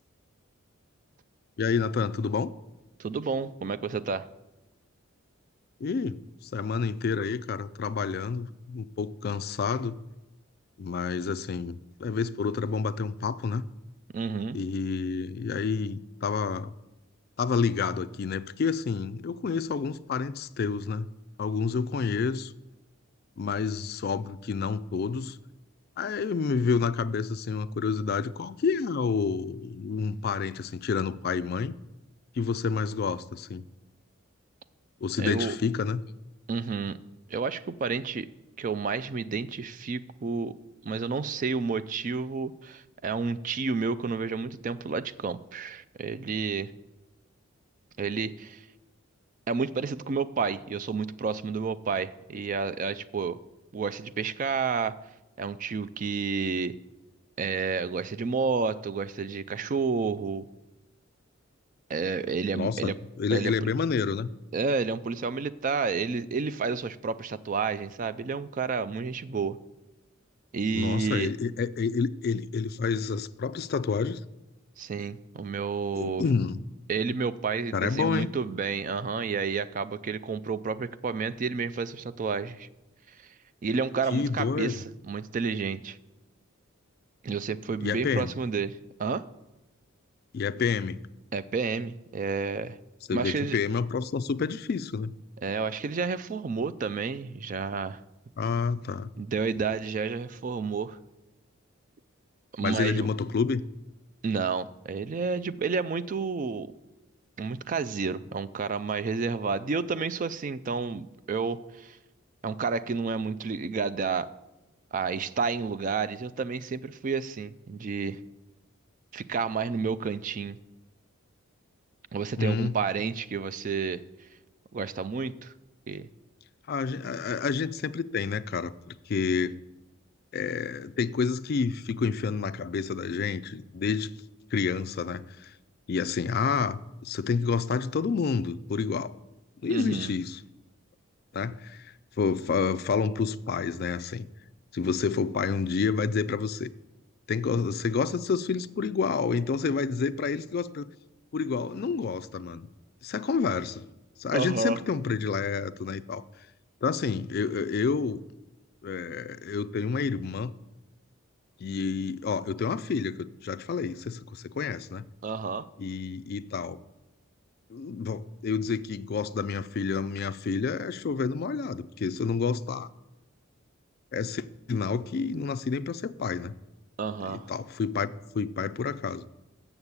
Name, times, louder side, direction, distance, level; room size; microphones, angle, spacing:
voice 1, 1.6-2.5 5.8-10.0 10.8-13.7 14.5-16.7 17.4-21.1 21.4-22.5 23.4-25.4 26.0-31.8 32.3-33.7 35.0-36.0 62.5-64.3 70.7-74.2 75.9-76.6 77.7-78.3 84.1-84.8 87.8-88.3 90.3-91.0 93.1-95.1 98.4-99.1 102.6-103.6 122.4-122.7 126.7-129.6 130.3-134.1 134.5-135.5 135.9-139.2 139.6-140.4 141.3-144.3 144.7-146.7 147.3-150.9 151.3-152.7 153.0-153.8 154.2-156.2 156.8-158.2 158.8-160.5 161.6-165.0 165.8-166.8 167.7-172.9 174.1-176.5 177.2-179.3, left 5 dB, 45° left, 0.3 m, -29 dB
voice 2, 3.0-4.3 14.1-14.6 35.2-35.6 36.5-37.0 37.3-38.3 38.6-40.5 40.8-46.7 48.0-48.7 49.5-53.4 53.7-55.0 55.4-56.7 57.4-60.5 61.9-63.0 63.3-63.7 64.5-69.6 70.5-71.3 74.8-76.2 76.9-82.7 83.1-83.3 83.6-86.0 87.2-88.7 89.0-89.2 91.3-92.8 93.1-93.6 95.4-98.0 99.2-101.0 102.5-103.1 104.2-106.7 107.4-112.0 112.4-114.3 114.9-118.2 119.1-120.6 122.1-124.0 124.7-125.5 125.9-126.1 139.7-140.1 154.3-154.8 165.2-165.7 177.0-177.5, right 5 dB, 40° right, 0.3 m, -30 dB
7.1 x 6.9 x 8.1 m
head